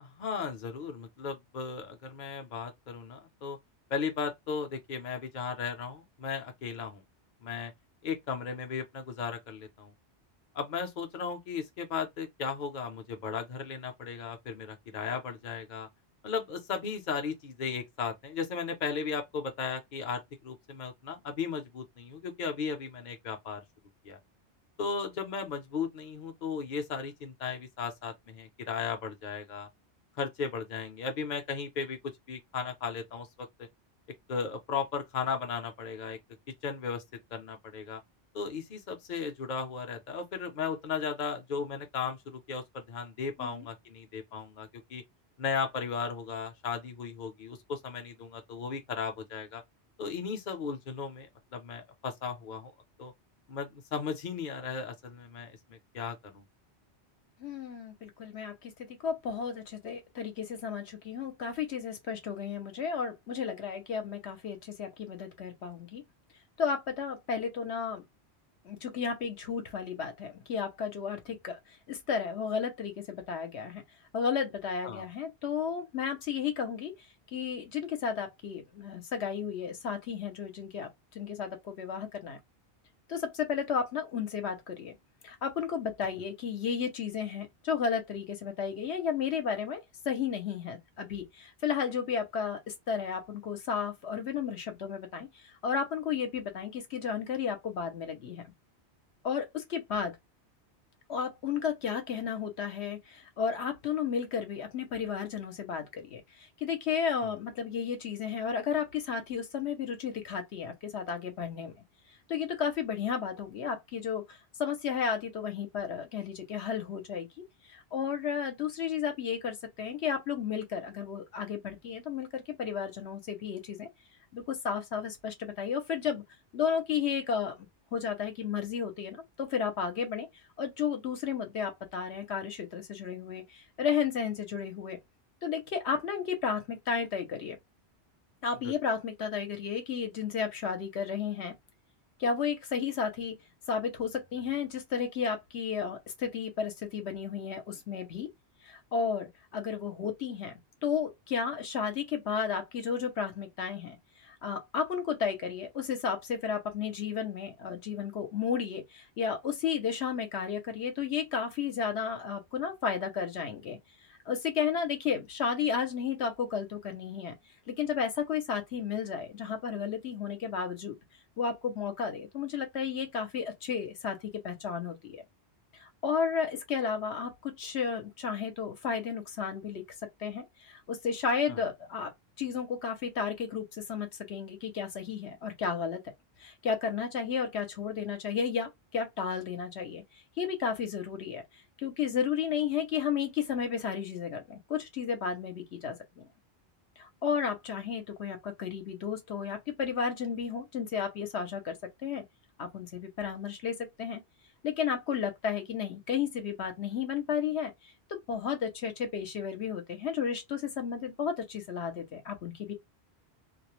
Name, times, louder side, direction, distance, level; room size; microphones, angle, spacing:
voice 1, 0.0-3.6 3.9-7.0 7.4-7.7 8.0-9.9 10.5-15.9 16.2-23.6 24.0-24.2 24.8-29.7 30.2-32.0 32.3-33.5 34.3-36.2 36.6-37.0 37.3-38.0 38.3-45.0 45.4-49.6 50.0-52.7 53.0-53.1 53.5-56.5 74.8-75.1 107.2-107.3 138.6-138.7 181.5-181.6, left 6 dB, 50° left, 0.7 m, -36 dB
voice 2, 57.4-66.0 66.6-68.0 68.6-73.8 74.1-76.9 77.3-80.9 81.1-82.4 83.1-85.0 85.2-98.4 99.2-100.2 101.1-111.7 112.3-117.3 117.7-123.9 124.3-126.2 126.5-130.3 130.6-135.0 135.4-137.6 138.4-141.6 142.2-143.3 143.7-148.3 148.6-150.5 150.8-163.8 164.1-167.3 167.7-171.0 171.4-174.2 174.4-175.2 175.8-179.8 180.2-182.1 182.4-186.0 186.4-190.0 190.4-191.4 191.8-196.3 197.0-202.2 202.6-204.2 204.6-212.7, left 7 dB, 75° left, 1.0 m, -33 dB
2.4 x 2.0 x 2.9 m
omnidirectional pair, 1.1 m